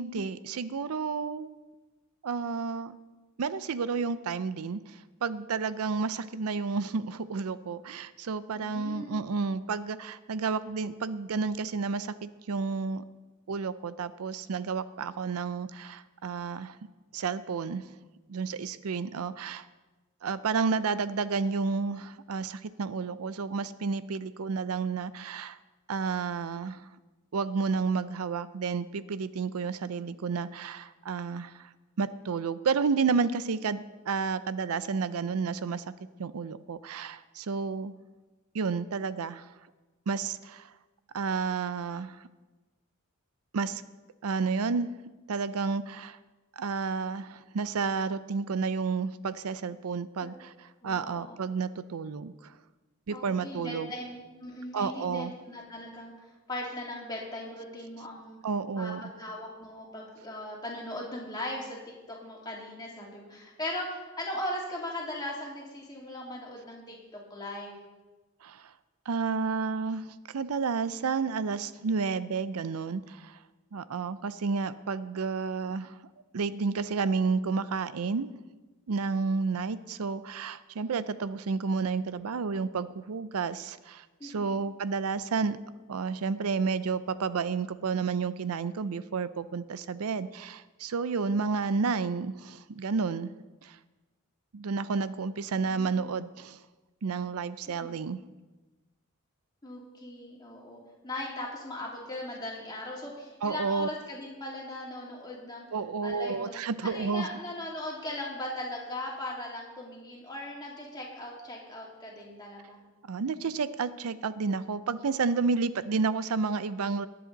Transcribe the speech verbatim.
Hindi, siguro, ah, meron siguro yung time din 'pag talagang masakit na yung ulo ko. So, parang Hmm. mm, 'pag naghawak din 'pag gano'n kasi na masakit yung ulo ko tapos naghawak pa ako ng, ah, cellphone dun sa screen, oh, ah, parang nadadagdagan yung, ah, sakit ng ulo ko. So, mas pinipili ko na lang na, ah, 'wag munang maghawak then pipilitin ko yung sarili ko na, ah, matulog. Pero hindi naman kasi kad ah, kadalasan na gano'n na sumasakit yung ulo ko. So, yun talaga mas, ah, mas ano yun, talagang, ah, nasa routine ko na yung pagse-cellphone 'pag oo, 'pag natutulog, before Oo, yung matulog. bedtime mm, yung hindi Oo. na talagang part na ng bedtime routine mo ang, ah, Oo. paghawak mo o pag, ah, panonood ng live sa TikTok mo kanina sabi mo. Pero anong oras ka ba kadalasang nagsisimulang manood ng TikTok live? Ah, kadalasan alas nuwebe gano'n. Oo, kasi nga 'pag, ah, late din kasi kaming kumakain ng night. So, siyempre tatapusin ko muna yung trabaho, yung paghuhugas. Mm. So, kadalasan, oh, siyempre medyo papabain ko pa naman yung kinain ko before pupunta sa bed. So yun, mga nine gano'n. Dun ako nag-uumpisa na manood ng live selling. Okey, oo. nine tapos umaabot ka ng madaling araw. So, ilang Oo. oras ka din pala nanonood ng, ah, live Oo, mo. Ano totoo. ina nanonood ka lang ba talaga para lang tumingin or nagche-checkout checkout ka din talaga? Ah, nagche-checkout checkout din ako. 'Pag minsan lumilipat din ako sa mga ibang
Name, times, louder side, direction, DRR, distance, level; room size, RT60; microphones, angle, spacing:
voice 1, 0.0-1.6 2.2-3.0 3.4-13.0 13.5-16.8 17.1-17.8 18.3-19.7 20.2-25.6 25.9-26.9 27.3-31.7 32.0-35.9 36.2-37.9 38.5-39.5 40.1-40.7 41.1-42.2 43.5-43.8 44.2-44.9 45.3-46.2 46.6-50.5 50.8-52.5 53.1-53.9 54.7-55.3 58.4-59.0 68.4-68.7 69.1-73.4 73.7-76.0 76.3-78.3 78.9-85.6 85.9-93.3 93.6-93.8 94.5-96.6 97.0-98.2 103.4-103.9 105.7-107.3 113.1-117.1, right 5 dB, 90° right, 15 dB, 0.5 m, -31 dB
voice 2, 8.5-9.2 50.8-51.4 53.1-56.1 56.5-58.4 58.8-67.0 67.3-67.8 84.2-84.6 97.7-97.9 99.6-105.7 106.0-106.5 106.8-112.8, left 1 dB, 20° left, -4 dB, 2.7 m, -39 dB
20.5 x 7.8 x 4.0 m, 1.2 s
head